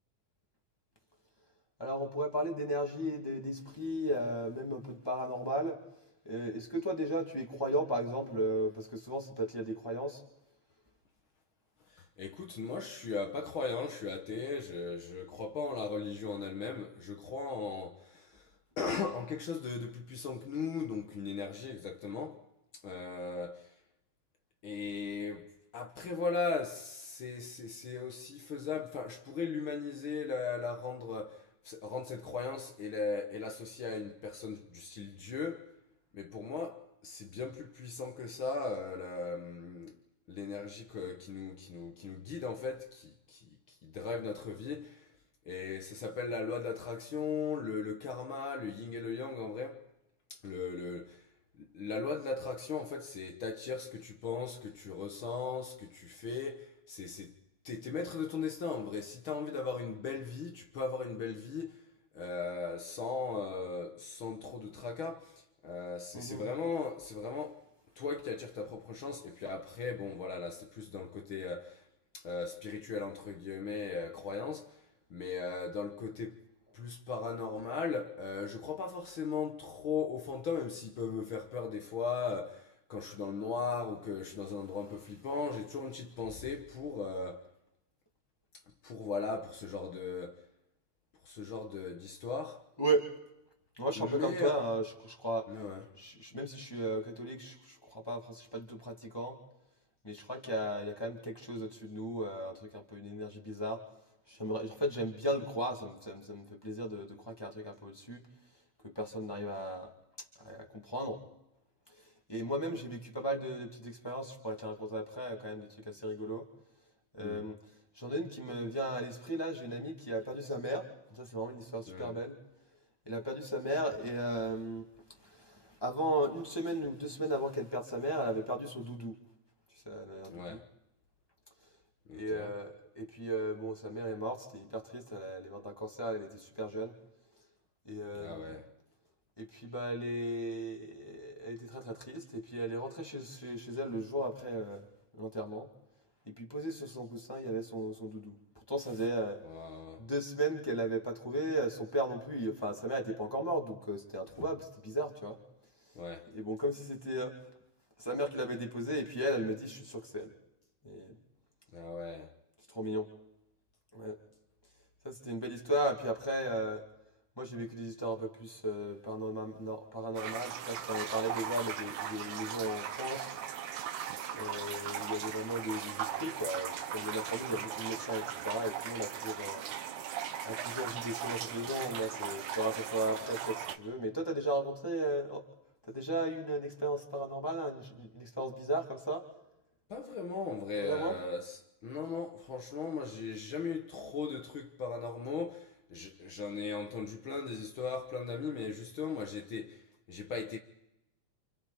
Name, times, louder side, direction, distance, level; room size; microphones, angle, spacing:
voice 1, 1.8-5.8 6.2-10.2 66.1-66.4 92.8-93.1 93.8-95.4 96.0-99.4 100.0-103.8 104.3-108.2 108.8-109.9 110.4-111.2 112.3-116.4 117.1-117.6 118.0-122.4 123.1-124.9 125.4-129.1 129.9-130.6 132.1-136.9 137.9-138.6 139.4-144.8 145.2-145.7 146.3-148.4 148.7-149.4 150.0-155.4 156.3-157.4 158.0-160.3 160.8-161.1 162.7-163.1 163.9-164.2 165.0-166.8 167.4-173.3 174.3-179.6 180.4-185.4 185.9-189.2 190.8-191.2, right 1 dB, 10° left, 2.2 m, -36 dB
voice 2, 11.9-18.5 18.8-22.4 22.7-23.7 24.6-35.7 36.1-40.0 40.3-45.1 45.5-49.9 50.3-51.3 51.6-57.4 57.6-61.8 62.1-67.6 68.0-71.8 72.1-74.8 75.1-76.4 76.7-87.5 88.8-90.4 91.2-92.6 94.0-94.6 95.5-95.9 117.2-117.5 121.9-122.2 130.3-130.7 132.1-132.5 138.1-138.7 149.4-150.0 154.4-154.5 155.9-156.3 161.7-162.3 189.9-200.6, left 5 dB, 55° left, 1.7 m, -38 dB
sound 1, 170.2-183.8, right 10 dB, 85° right, 2.5 m, -39 dB
28.5 x 28.0 x 4.3 m
omnidirectional pair, 3.4 m